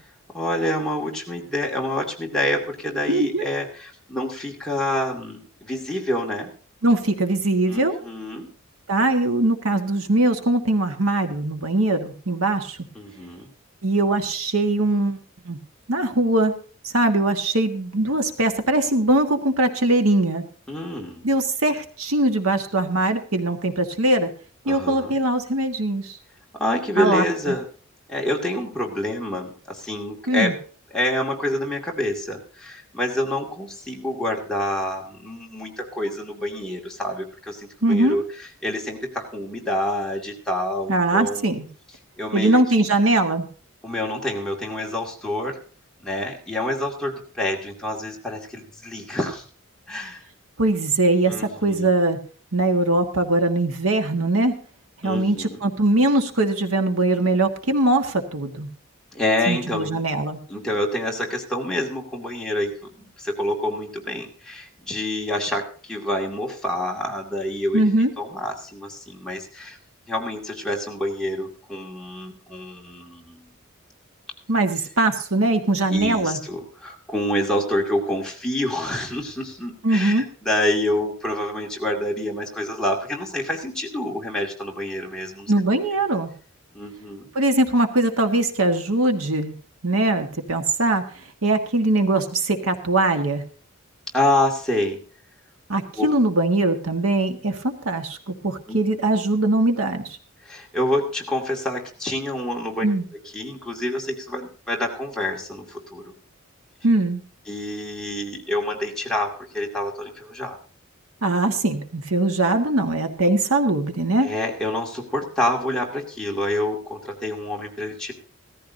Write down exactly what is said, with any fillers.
Olha, é uma última ide é uma ótima ideia, porque daí, Uhum. eh, não fica visível, né. Não fica visível, Uhum. tá. Eu no caso dos meus, como tem um armário no banheiro, embaixo, Uhum. e eu achei um na rua, sabe, eu achei duas peças, parece banco com prateleirinha. Hum. Deu certinho debaixo do armário, porque ele não tem prateleira, e eu coloquei Aham. lá os remedinhos. Ai, que A lápida. beleza. É, eu tenho um problema, assim, Hum. é é uma coisa da minha cabeça, mas eu não consigo guardar muita coisa no banheiro, sabe, porque eu sinto que o banheiro, Uhum. ele sempre tá com umidade e tal, Ah, então sim. eu Ele meio não tem que janela? o meu não tem, o meu tem um exaustor, né, e é um exaustor do prédio, então às vezes parece que ele desliga. Pois é, e essa Uhum. coisa na Europa agora no inverno, né, realmente Uhum. quanto menos coisa tiver no banheiro melhor, porque mofa tudo, se É, não tiver então janela. então eu tenho essa questão mesmo com o banheiro aí que você colocou muito bem, de achar que vai mofar, daí eu evito Uhum. ao máximo, assim, mas realmente se eu tivesse um banheiro com um Mais espaço, né, e com janela. Isso, com um exaustor que eu confio, Uhum. daí eu provavelmente guardaria mais coisas lá, porque não sei, faz sentido o remédio estar no banheiro mesmo, não No sei por quê. banheiro. Uhum. Por exemplo, uma coisa talvez que ajude, né, você pensar, é aquele negócio de secar toalha. Ah, sei. Aquilo O no banheiro também é fantástico, porque ele ajuda na umidade. Eu vou te confessar que tinha um no banheiro Hum. aqui, inclusive eu sei que isso vai vai dar conversa no futuro. Hum. E eu mandei tirar, porque ele estava todo enferrujado. Ah, sim, enferrujado não, é até insalubre, né. É, eu não suportava olhar para aquilo, aí eu contratei um homem para ele tirar.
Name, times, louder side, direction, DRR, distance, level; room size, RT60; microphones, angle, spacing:
voice 1, 0.3-6.5 7.7-8.5 12.9-13.5 20.7-21.3 24.6-25.2 26.5-27.7 28.1-30.6 30.9-41.5 42.2-42.6 43.8-45.6 46.0-49.4 49.9-50.3 51.2-51.9 55.0-55.6 59.1-60.0 60.5-67.9 68.2-69.8 70.1-73.5 75.9-85.5 86.7-87.3 94.1-95.0 96.0-96.1 98.7-98.8 100.4-102.9 103.3-106.1 107.5-110.6 114.2-118.1, left 1 dB, 5° left, -2 dB, 2.3 m, -27 dB
voice 2, 3.1-3.5 6.8-8.0 8.9-12.8 13.8-15.2 15.4-15.6 15.9-16.5 16.8-20.4 21.2-24.3 24.6-26.1 26.9-27.2 30.3-30.5 37.8-38.2 40.9-41.6 42.3-43.5 50.6-52.2 52.5-54.5 55.0-58.7 59.5-60.4 67.7-68.1 74.5-76.4 79.8-80.2 85.5-86.3 87.3-89.5 89.8-91.1 91.4-93.4 95.7-100.1 102.8-103.0 106.8-107.2 111.2-114.3, right 2 dB, 90° right, 6 dB, 1.6 m, -21 dB
16.5 x 14.0 x 2.7 m, 0.40 s
head